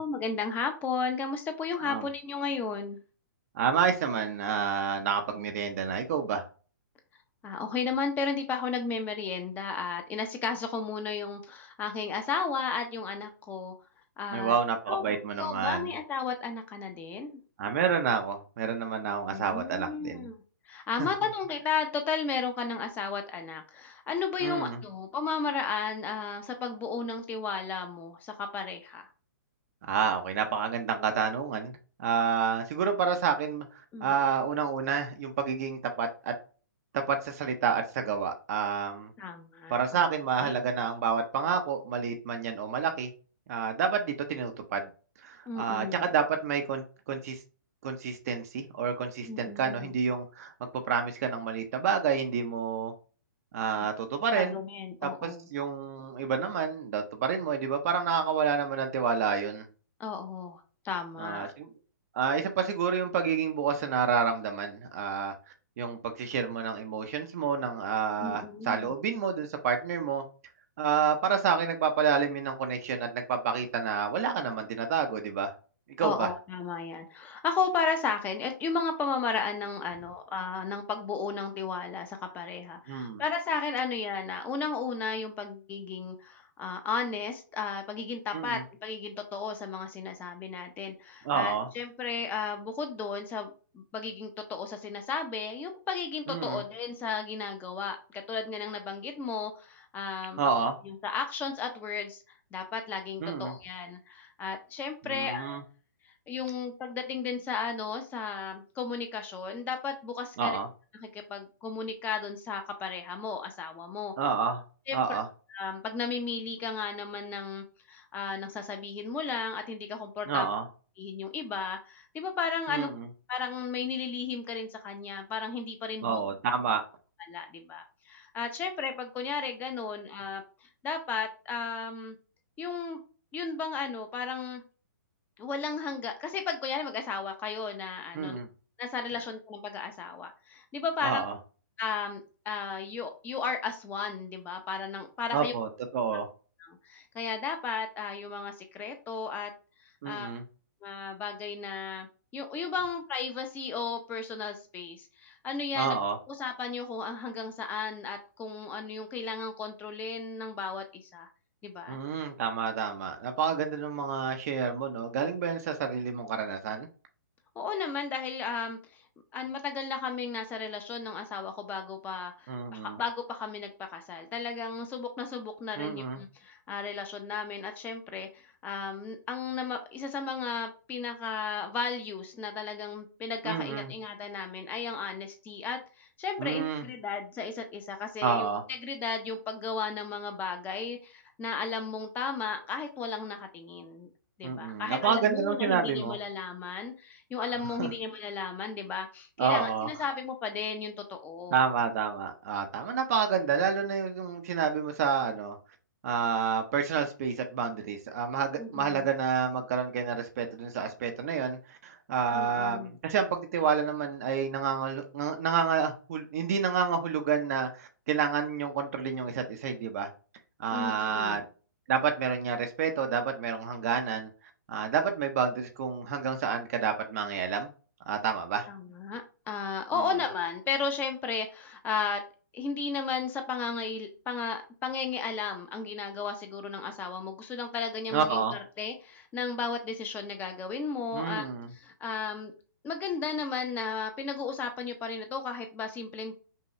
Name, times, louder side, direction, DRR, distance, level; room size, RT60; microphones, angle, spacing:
voice 1, 0.0-3.0 7.4-13.7 14.2-14.6 14.9-17.4 19.3-20.4 20.7-29.1 33.9-34.1 39.2-39.8 40.4-40.5 45.5-46.0 49.2-49.9 54.3-55.5 60.0-61.5 68.2-68.9 76.0-102.2 102.5-105.6 106.3-110.6 110.9-114.1 114.9-115.2 115.5-120.5 121.0-122.9 123.3-126.2 127.3-132.2 132.6-133.0 133.3-134.6 135.4-138.4 138.8-141.2 141.8-142.2 142.5-145.5 146.6-149.5 150.0-150.3 150.8-152.1 152.3-155.9 156.3-161.3 161.6-162.0 167.6-169.0 169.3-194.1 194.4-201.6 208.6-209.1 212.3-212.9 220.7-221.4 228.7-232.2 232.5-242.5 242.8-246.3, left 5 dB, 15° left, 7 dB, 0.7 m, -34 dB
voice 2, 3.5-6.4 14.3-15.9 17.6-20.3 21.0-21.1 24.4-24.8 29.8-31.7 32.0-33.6 34.0-36.3 36.9-39.1 39.7-43.1 43.5-44.9 45.2-47.4 47.8-52.9 53.5-54.5 55.0-59.7 61.2-61.7 62.1-65.3 65.8-70.2 70.8-75.5 76.0-76.3 82.9-83.2 88.3-88.6 91.2-91.7 96.3-96.6 100.4-100.8 103.2-103.5 105.0-105.6 110.4-110.7 114.2-114.6 114.9-115.2 120.3-120.7 122.7-123.1 126.0-126.8 138.1-138.5 141.0-141.3 145.3-146.3 150.0-150.4 155.8-156.2 161.9-166.9 172.5-173.0 175.8-176.2 183.4-183.9 186.4-186.8 188.2-188.6 194.4-196.1 197.8-197.9 199.4-199.9 201.5-205.6 206.0-220.1 220.6-221.4 221.9-224.3 224.7-227.7 228.1-228.7 238.1-238.6 241.1-241.7, right 6 dB, 50° right, 5 dB, 0.7 m, -29 dB
5.5 x 2.3 x 3.1 m, 0.36 s
hypercardioid pair, 135°, 11 cm